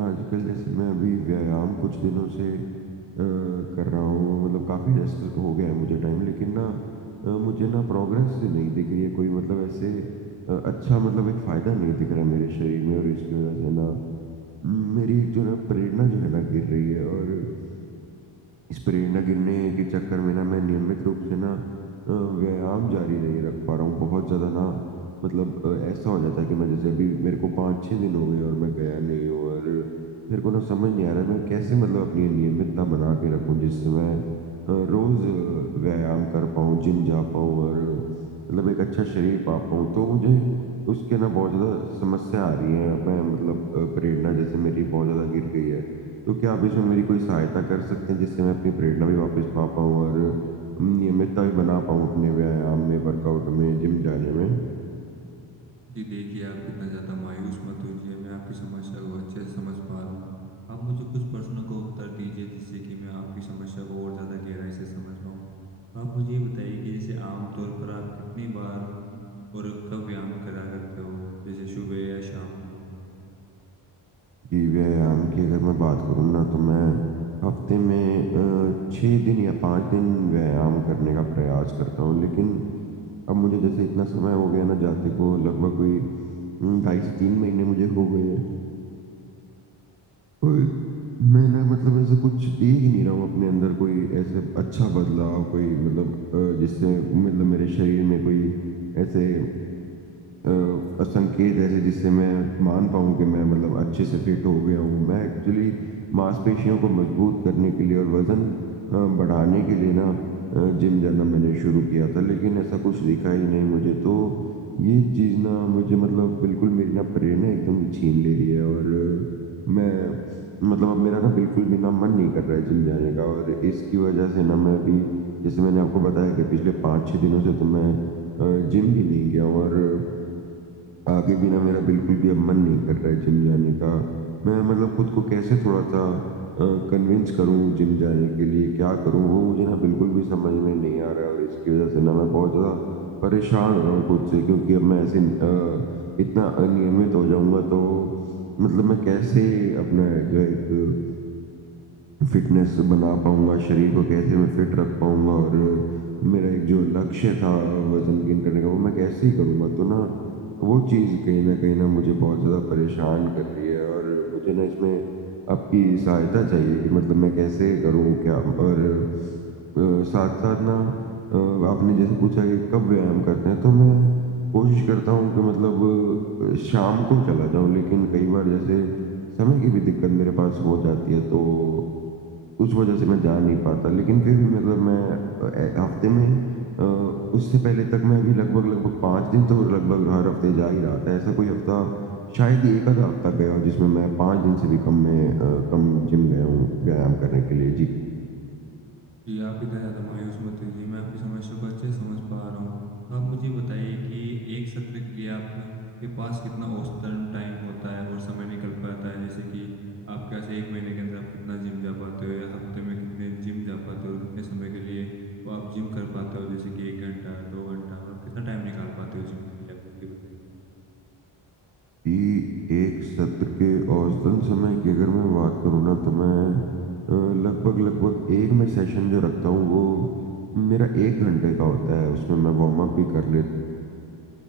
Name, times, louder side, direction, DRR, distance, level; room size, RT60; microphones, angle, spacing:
voice 1, 0.0-2.6 3.2-6.8 7.2-10.1 10.5-14.0 14.6-17.5 18.7-21.6 22.1-24.8 25.2-29.9 30.3-34.2 34.7-38.0 38.5-40.5 40.9-45.8 46.3-50.4 50.8-54.6 74.5-77.0 77.4-82.6 83.3-86.1 86.6-88.4 90.4-90.7 91.2-98.5 98.9-99.5 100.4-105.7 106.1-108.5 108.9-110.2 110.5-114.3 114.7-119.3 119.7-120.2 120.6-125.1 125.4-128.0 128.4-130.0 131.1-134.1 134.4-136.2 136.6-142.8 143.2-145.8 146.2-148.1 148.6-151.0 152.2-155.8 156.2-160.1 160.6-165.0 165.5-169.1 169.7-171.0 171.3-174.1 174.5-178.9 179.4-181.8 182.6-186.4 186.8-191.9 192.3-197.9 222.0-226.6 227.1-230.1 230.5-233.5, right 7 dB, 45° right, 6 dB, 0.4 m, -21 dB
voice 2, 55.9-60.2 60.7-65.4 65.9-68.1 68.3-68.9 69.5-72.9 199.2-202.7 203.1-205.7 206.0-209.7 210.0-215.1 215.4-220.4, right 2 dB, 25° right, 1 dB, 1.1 m, -32 dB
14.5 x 12.0 x 2.9 m, 2.8 s
wide cardioid pair, 155°, 50 cm